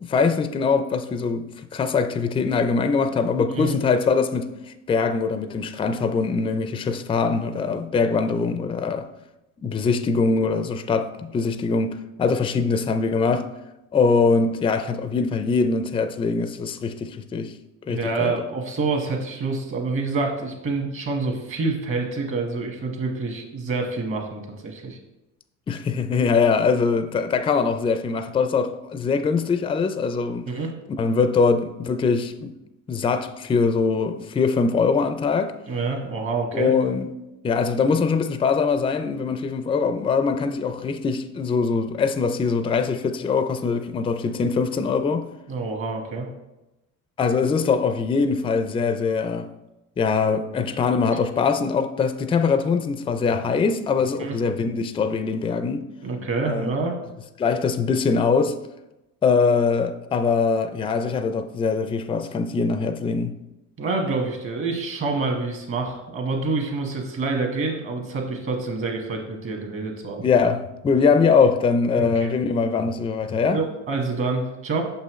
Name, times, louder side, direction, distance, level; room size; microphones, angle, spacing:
voice 1, 0.0-4.5 4.9-9.1 9.6-13.5 13.9-17.5 17.9-18.3 25.7-30.5 31.0-32.5 32.9-35.5 36.5-37.1 37.4-45.3 47.2-49.5 50.0-55.8 56.4-56.7 57.4-58.6 59.2-63.4 70.2-73.6, left 5 dB, 20° left, 0.4 m, -22 dB
voice 2, 17.9-25.0 30.5-30.7 35.7-36.7 45.5-46.3 54.2-54.4 56.0-56.9 63.8-70.3 71.9-72.3 73.4-74.8, right 3 dB, 45° right, 1.4 m, -27 dB
6.4 x 5.5 x 3.1 m
cardioid pair, 115°, 31 cm